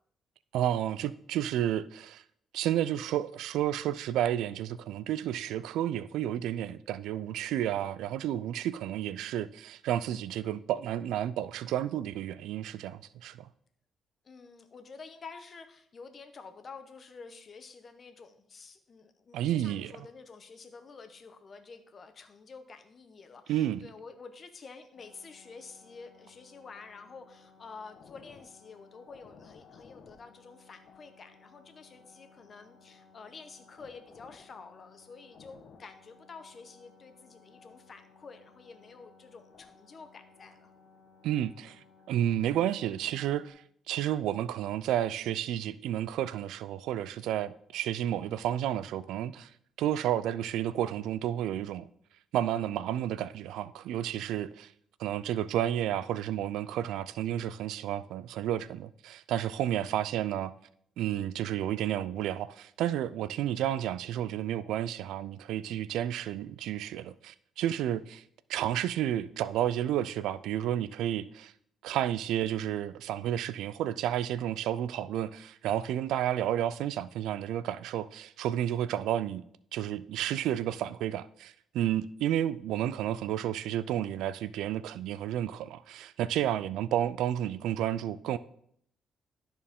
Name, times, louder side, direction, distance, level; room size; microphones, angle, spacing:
voice 1, 0.5-2.2 2.5-13.5 19.3-19.9 23.5-23.9 41.2-41.8 42.1-43.6 43.9-49.5 49.8-51.9 52.3-54.7 55.0-60.5 61.0-68.2 68.5-71.5 71.8-79.5 79.7-88.4, right 11 dB, 85° right, 0.3 m, -31 dB
voice 2, 14.2-40.7, left 4 dB, 45° left, 1.0 m, -49 dB
sound 1, 24.9-43.5, left 5 dB, 70° left, 1.1 m, -58 dB
12.5 x 4.4 x 3.6 m
cardioid pair, 90°, 0 cm